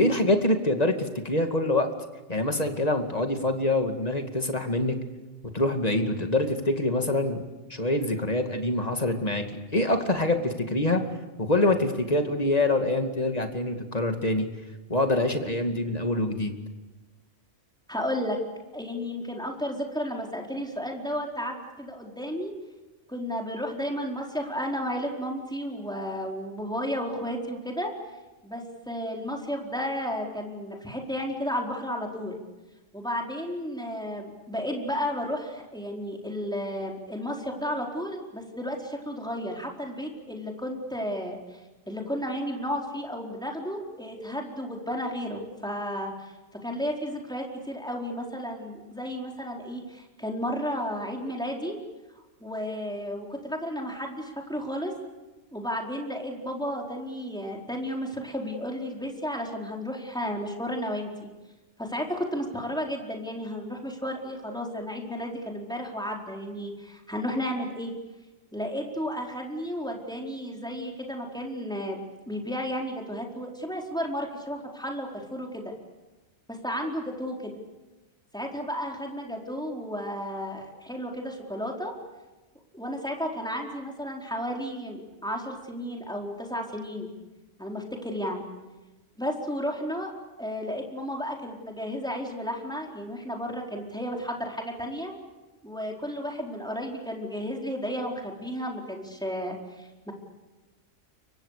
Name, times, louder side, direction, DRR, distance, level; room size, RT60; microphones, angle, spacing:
voice 1, 0.0-1.9 2.3-5.0 5.5-7.4 7.7-9.4 9.7-11.0 11.4-14.5 14.9-16.5, left 2 dB, 30° left, 5 dB, 2.5 m, -25 dB
voice 2, 17.9-18.4 18.7-22.5 23.1-27.9 28.4-32.4 32.9-41.6 41.9-46.3 46.6-51.8 52.4-54.9 55.5-61.3 61.8-67.9 68.5-75.7 76.5-77.5 78.3-81.9 82.7-87.1 87.6-88.5 89.2-95.1 95.6-100.1, equal, 5° left, 0 dB, 4.5 m, -33 dB
30.0 x 24.0 x 6.8 m, 1.1 s
omnidirectional pair, 1.3 m